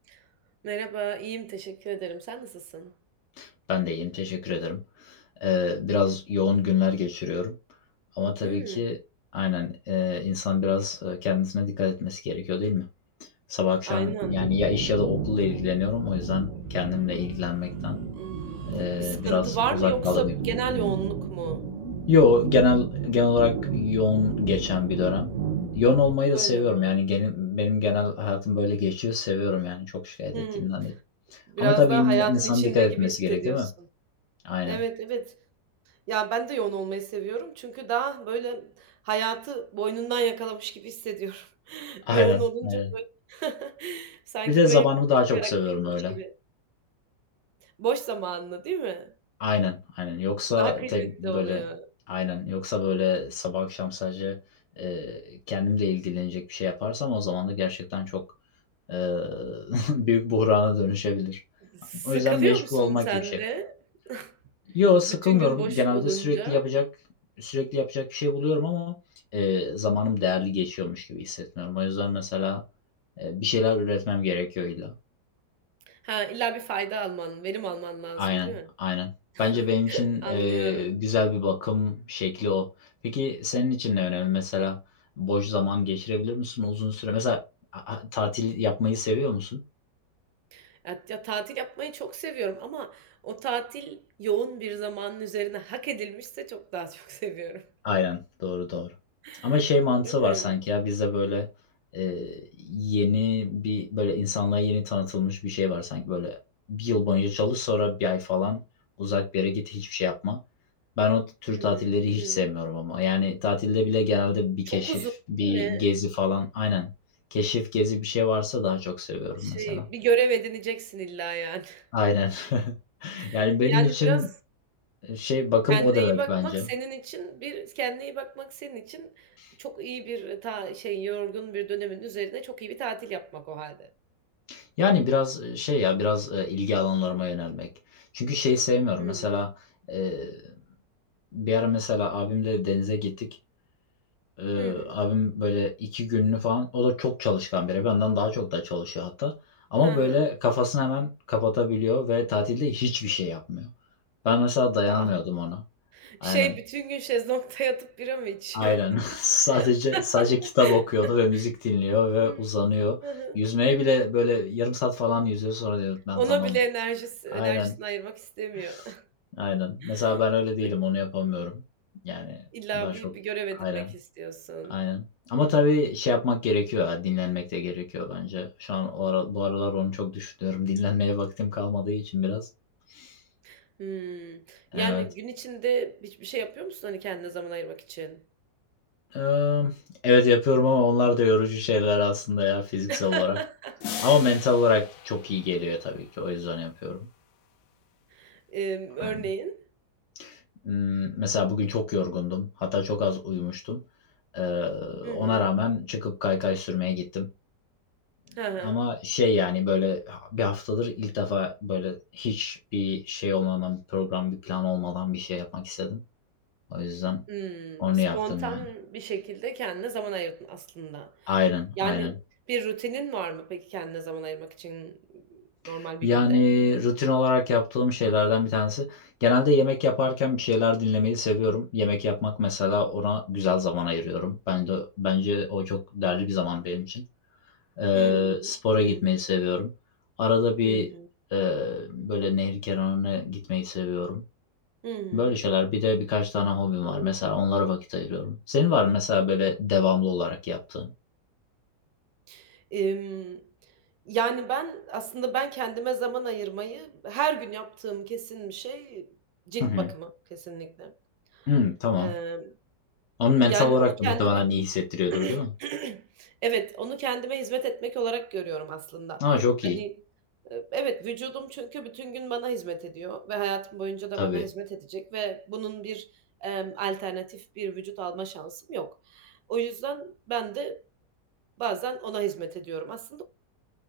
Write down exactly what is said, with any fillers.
Merhaba, iyiyim, teşekkür ederim. Sen nasılsın? Ben de iyiyim, teşekkür ederim. Eee, biraz yoğun günler geçiriyorum ama tabii Hımm. ki aynen, eee, insan biraz, eee, kendisine dikkat etmesi gerekiyor, değil mi? Sabah akşam, Aynen. yani, ya iş ya da okulla ilgileniyorum. O yüzden kendimle ilgilenmekten, Bir eee, sıkıntı biraz var mı uzak yoksa kaldığım genel yoğunluk mu? Yo, genel genel olarak yoğun geçen bir dönem. Yoğun olmayı da Hı seviyorum. hı. Yani, gene benim genel hayatım böyle geçiyor, seviyorum yani. Çok şikâyet Hımm. ettiğimden değil. Ama Biraz tabii daha yine hayatın insan dikkat içinde gibi etmesi gerekiyor, değil mi? hissediyorsun. Aynen. Evet, evet. Ya, ben de yoğun olmayı seviyorum çünkü daha, böyle, hayatı boynundan yakalamış gibi hissediyorum. Yoğun Aynen, olunca, aynen. böyle, Bir de sanki, böyle, zamanımı daha çok seviyorum öyle. gibi. Boş zamanını, değil mi? Aynen, aynen. Daha Yoksa tek kıymetli böyle oluyor. aynen. Yoksa böyle sabah akşam sadece, eee, kendimle ilgilenecek bir şey yaparsam o zaman da gerçekten çok, eee, büyük buhrana dönüşebilir. O yüzden Sıkılıyor meşgul musun olmak gibi bir sen şey. de? Yo, Bütün gün sıkılmıyorum. boş Genelde sürekli olunca? yapacak sürekli yapacak bir şey buluyorum ama, eee, zamanım değerli geçiyormuş gibi hissetmiyorum. O yüzden mesela, eee, bir şeyler üretmem gerekiyor illa. Ha, illa bir fayda alman, verim alman lazım, değil Aynen, mi? aynen. Bence benim için, eee, Anlıyorum. güzel bir bakım şekli o. Peki senin için ne önemli? Mesela boş zaman geçirebilir misin uzun süre? Mesela a a tatil yapmayı seviyor musun? Ya ya, tatil yapmayı çok seviyorum ama o tatil yoğun bir zamanın üzerine hak edilmişse çok daha çok seviyorum. Aynen, doğru, doğru. Ama şey Değil mantığı var mi? sanki ya bizde böyle, eee, yeni bir, böyle, insanlığa yeni tanıtılmış bir şey var sanki böyle bir yıl boyunca çalış sonra bir ay falan uzak bir yere git, hiçbir şey yapma. Ben o tür tatilleri hiç Hımm. sevmiyorum ama. Yani tatilde bile genelde bir Çok uzun keşif, değil bir mi? gezi falan Aynen. Keşif, gezi bir şey varsa daha çok seviyorum Şey, mesela. bir görev edineceksin illa yani. Aynen. Yani benim Yani için, biraz eee, şey bakım o kendine iyi demek bakmak bence. senin için bir kendine iyi bakmak senin için çok iyi bir ta şey, yorgun bir dönemin üzerine çok iyi bir tatil yapmak o hâlde. Yani biraz, eee, şey ya, biraz, eee, ilgi alanlarıma yönelmek. Çünkü şeyi sevmiyorum Hımm. mesela, eee, bir ara mesela abimle denize gittik. Eee, Hımm. abim böyle iki gününü falan o da çok çalışkan biri. Benden daha çok da çalışıyor hatta. Ama Hı hı. böyle kafasını hemen kapatabiliyor ve tatilde hiçbir şey yapmıyor. Ben mesela A! dayanamıyordum ona. Şey, Aynen. bütün gün şezlongda yatıp bira mı içiyor? Aynen. Sadece sadece kitap okuyordu ve müzik dinliyor ve uzanıyor. Hı hı. Yüzmeye bile böyle yarım saat falan yüzüyor sonra diyorum ben Ona bile tamam. enerjisi Aynen, enerjisini ayırmak istemiyor. aynen. Mesela ben öyle değilim, onu yapamıyorum. Yani daha İlla büyük bir çok görev edinmek Aynen, istiyorsun. aynen. Ama tabii şey yapmak gerekiyor ya, dinlenmek de gerekiyor bence. Şu an o ara bu aralar onu çok düşünüyorum. Dinlenmeye vaktim kalmadığı için biraz. Hımm. Yani Evet. gün içinde hiçbir şey yapıyor musun, hani, kendine zaman ayırmak için? Emm, evet yapıyorum ama onlar da yorucu şeyler aslında ya fiziksel olarak. Ama mental olarak çok iyi geliyor tabii ki. O yüzden yapıyorum. Emm, Aynen. örneğin? Imm, mesela bugün çok yorgundum. Hatta çok az uyumuştum. Eee, Hı ona hı. rağmen çıkıp kaykay sürmeye gittim. Hı hı. Ama şey, yani, böyle, ha bir haftadır ilk defa, böyle, hiçbir şey olmadan, bir program, bir plan olmadan bir şey yapmak istedim. O yüzden Hımm. onu yaptım yani. Spontan bir şekilde kendine zaman ayırdın aslında. Aynen, Yani, aynen. bir rutinin var mı peki kendine zaman ayırmak için normal bir günde? Yani, rutin olarak yaptığım şeylerden bir tanesi, genelde yemek yaparken bir şeyler dinlemeyi seviyorum. Yemek yapmak mesela ona güzel zaman ayırıyorum. Ben de bence o çok değerli bir zaman benim için. Eee, Hımm. spora gitmeyi seviyorum. Arada Hı bir, hı. eee, böyle nehir kenarına gitmeyi seviyorum. Hı hı. Böyle şeyler. Bir de birkaç tane hobim var. Mesela onlara vakit ayırıyorum. Senin var mı mesela böyle devamlı olarak yaptığın? Emm, yani, ben aslında ben kendime zaman ayırmayı her gün yaptığım kesin bir şey Hı cilt hı. bakımı kesinlikle. Hımm, tamam. Emm, Onu mental yani, onu olarak da kendime muhtemelen iyi hissettiriyordur, değil mi? Evet, onu kendime hizmet etmek olarak görüyorum aslında. A, çok iyi. Hani, eee, evet, vücudum çünkü bütün gün bana hizmet ediyor ve hayatım boyunca da bana Tabii. hizmet edecek ve bunun bir, emm, alternatif bir vücut alma şansım yok. O yüzden ben de bazen ona hizmet ediyorum. Aslında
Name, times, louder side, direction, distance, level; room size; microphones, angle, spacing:
voice 1, 0.6-2.9 8.4-8.9 13.9-14.6 18.2-21.6 26.3-27.0 30.3-30.9 31.5-33.7 34.6-35.3 36.1-43.0 43.3-44.9 45.3-45.5 45.8-46.3 47.8-49.1 50.5-51.9 61.7-63.7 64.1-64.3 65.3-66.6 75.9-78.7 79.9-80.9 90.5-97.7 99.2-99.5 100.0-100.5 111.5-112.4 114.7-115.1 115.4-115.9 119.4-121.8 123.2-124.3 125.7-129.3 129.6-133.9 139.0-139.3 144.6-144.9 149.8-150.3 154.9-155.1 155.9-158.8 159.5-160.3 160.6-160.8 162.2-162.5 163.0-163.4 166.2-169.0 169.8-170.2 171.2-171.5 172.5-174.8 183.4-188.2 192.9-194.1 198.2-199.6 205.0-205.4 208.4-208.8 217.3-217.9 218.1-221.1 221.8-222.2 222.5-224.9 225.3-226.4 237.9-238.5 238.8-239.1 240.6-241.1 244.8-245.4 246.8-247.3 252.3-253.4 254.1-259.1 259.5-260.9 262.0-262.5 263.5-264.5 265.1-269.2 269.6-270.0 270.4-276.1 276.4-280.8 281.6-283.2, right 7 dB, 80° right, 1.3 m, -32 dB
voice 2, 3.4-7.6 8.1-9.0 9.3-12.9 13.2-18.0 18.7-20.3 22.1-25.3 25.7-30.9 31.3-33.7 34.4-34.8 42.1-42.9 44.5-46.2 49.4-51.6 52.1-54.4 54.8-58.2 58.9-61.4 61.9-63.3 64.7-66.9 67.4-68.9 69.3-72.6 73.2-74.9 78.2-78.5 78.8-79.1 79.4-82.7 83.0-84.8 85.2-87.4 87.7-89.6 97.8-98.9 99.4-101.5 101.9-106.4 106.7-108.6 109.0-110.4 111.0-116.9 117.3-119.9 121.9-122.7 123.0-124.3 125.0-126.7 129.4-129.5 134.5-139.5 139.9-140.5 141.3-143.3 144.4-149.3 149.7-153.7 154.2-155.6 156.2-156.5 158.5-166.6 167.3-167.7 168.6-168.8 169.4-171.6 172.0-172.4 172.7-173.0 173.6-173.9 174.7-182.5 182.9-183.2 184.7-185.1 189.1-189.8 190.0-193.4 194.0-197.0 199.0-199.1 200.2-200.4 200.6-203.8 204.3-207.3 208.6-216.0 216.7-217.2 217.8-218.7 221.3-222.1 225.6-237.0 237.8-239.7 240.2-240.9 241.3-244.2 245.1-250.9 259.6-259.9 261.5-262.1 263.2-265.5 269.2-269.8 274.1-274.5, left 5 dB, 60° left, 0.8 m, -25 dB
sound 1, 14.2-26.1, right 6 dB, 55° right, 1.0 m, -32 dB
sound 2, 193.8-196.6, left 11 dB, 90° left, 1.3 m, -39 dB
4.8 x 4.0 x 2.4 m
omnidirectional pair, 1.9 m